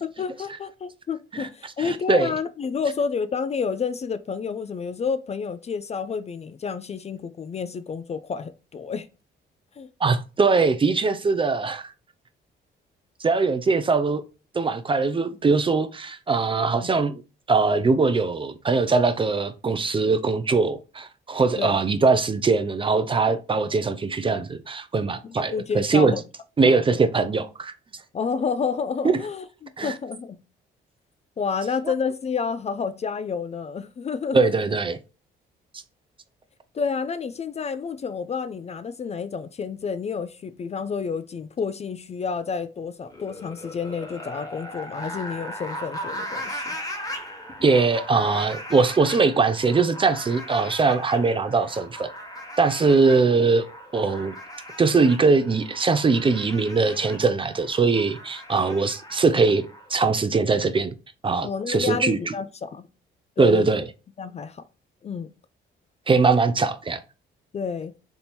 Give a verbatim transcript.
哎，对啊，那对，你如果说有当天有认识的朋友或什么，有时候朋友介绍会比你这样辛辛苦苦面试工作快很多哎。啊，对，的确是的。只要有介绍都都蛮快的。比如比如说，呃，好像呃，如果有朋友在那个公司工作，或者对，呃一段时间了，然后他把我介绍进去，这样子会蛮快的。可就介是因为绍了。没有这些朋友。哦，哇，那真的是要好好加油呢。对对对。对啊，那你现在目前我不知道你拿的是哪一种签证，你有需，比方说有紧迫性需要在多少多长时间内就找到工作吗？还是你有身份所的关系？也呃，我是我是没关系，就是暂时呃，虽然还没拿到身份，但是我就是一个移像是一个移民的签证来的，所以啊、呃，我是是可以长时间在这边啊、呃哦，那就是压力比居住。较少。对对对对，对，这样还好。嗯。可以慢慢找这样。对，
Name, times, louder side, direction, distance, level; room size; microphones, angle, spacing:
voice 1, 0.0-9.1 9.8-9.9 21.6-21.8 25.2-26.2 26.6-26.8 28.1-30.4 31.4-34.5 36.7-46.8 61.4-62.9 63.4-63.7 64.2-64.6 65.0-65.3 67.5-67.9, left 5 dB, 35° left, 0.4 m, -29 dB
voice 2, 1.8-2.3 10.0-11.9 13.2-14.2 14.5-17.2 17.5-26.1 26.6-27.7 29.0-29.2 29.8-29.9 34.3-35.0 47.6-52.1 52.6-53.6 53.9-54.3 54.8-60.9 61.2-62.3 63.4-63.8 66.1-67.0, right 4 dB, 25° right, 0.5 m, -21 dB
grudge croak sound, 43.0-60.0, equal, 20° left, 1.0 m, -38 dB
3.5 x 2.9 x 4.2 m
cardioid pair, 90°, 20 cm